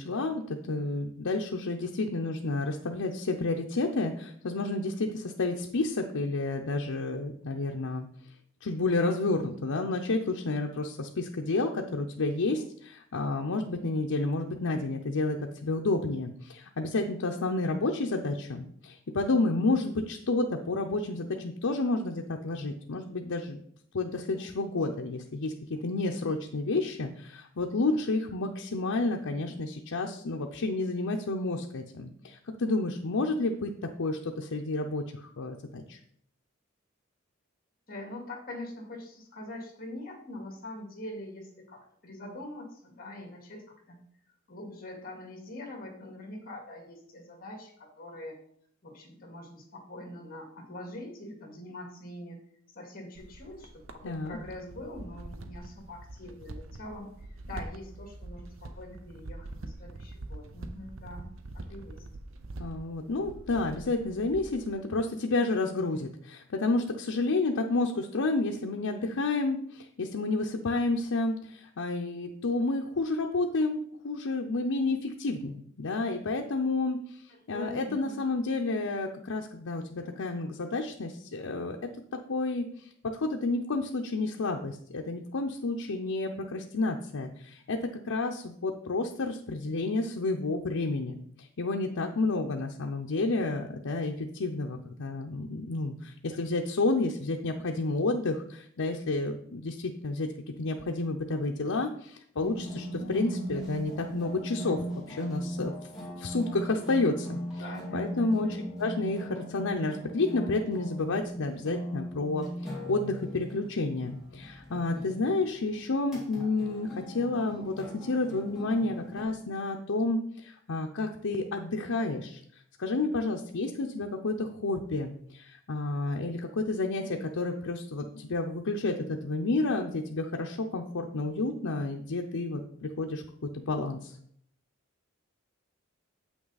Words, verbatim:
Шла вот это, дальше уже действительно нужно расставлять все приоритеты. Возможно, действительно составить список или даже, наверно, чуть более развернуто, да. Начать лучше, наверно, просто со списка дел, которые у тебя есть. А, может быть, на неделю, может быть, на день. Это делай, как тебе удобнее. Обязательно туда основные рабочие задачи. И подумай, может быть, что-то по рабочим задачам тоже можно где-то отложить. Может быть, даже вплоть до следующего года, если есть какие-то несрочные вещи. Вот лучше их максимально, конечно, сейчас, ну, вообще не занимать свой мозг этим. Как ты думаешь, может ли быть такое что-то среди рабочих э, задач? Э, ну, так, конечно, хочется сказать, что нет, но на самом деле, если как-то призадуматься, да, и начать как-то глубже это анализировать, ну, наверняка, да, есть те задачи, которые, в общем-то, можно спокойно на отложить или там заниматься ими совсем чуть-чуть, чтобы какой-то Так. прогресс был, но не особо активный. Но в целом, да, есть то, что можно спокойно переехать на следующий год. Мгм, да, так и есть. А, вот. Ну да, обязательно займись этим, это просто тебя же разгрузит. Потому что, к сожалению, так мозг устроен, если мы не отдыхаем, если мы не высыпаемся, а, и, то мы хуже работаем, хуже, мы менее эффективны. Да? И поэтому а, это на Мгм. самом деле как раз, когда у тебя такая многозадачность, э, это такой подход, это ни в коем случае не слабость, это ни в коем случае не прокрастинация. Это как раз вот просто распределение своего времени. Его не так много на самом деле, да, эффективного, когда, м, ну, если взять сон, если взять необходимый отдых, да, если действительно взять какие-то необходимые бытовые дела, получится, что, в принципе, да, не так много часов вообще у нас э, в в сутках остается. Да-да. Поэтому очень важно их рационально распределить, но при этом не забывать, да, обязательно про отдых и переключение. А, ты знаешь, еще хотела вот акцентировать твое внимание как раз на том, а, как ты отдыхаешь. Скажи мне, пожалуйста, есть ли у тебя какое-то хобби, а, или какое-то занятие, которое просто вот тебя выключает от этого мира, где тебе хорошо, комфортно, уютно, и где ты вот приходишь в какой-то баланс?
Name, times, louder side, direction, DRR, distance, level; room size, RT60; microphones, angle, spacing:
voice 1, 0.0-8.1 8.6-23.6 23.9-33.7 34.0-36.0 54.0-54.4 62.6-77.2 77.5-81.8 82.3-87.8 88.0-105.7 106.2-107.6 107.9-108.5 108.8-122.4 122.8-134.2, left 3 dB, 85° left, 2 dB, 0.7 m, -30 dB
voice 2, 37.9-44.0 44.5-48.4 48.8-52.4 52.7-62.1 77.5-78.2 107.6-108.7, left 1 dB, 45° left, 1 dB, 2.1 m, -43 dB
sound 1, 53.1-64.7, right 2 dB, 70° right, 0.7 m, -44 dB
sound 2, 102.4-119.2, equal, ahead, 2.3 m, -39 dB
7.9 x 6.0 x 4.0 m, 0.64 s
head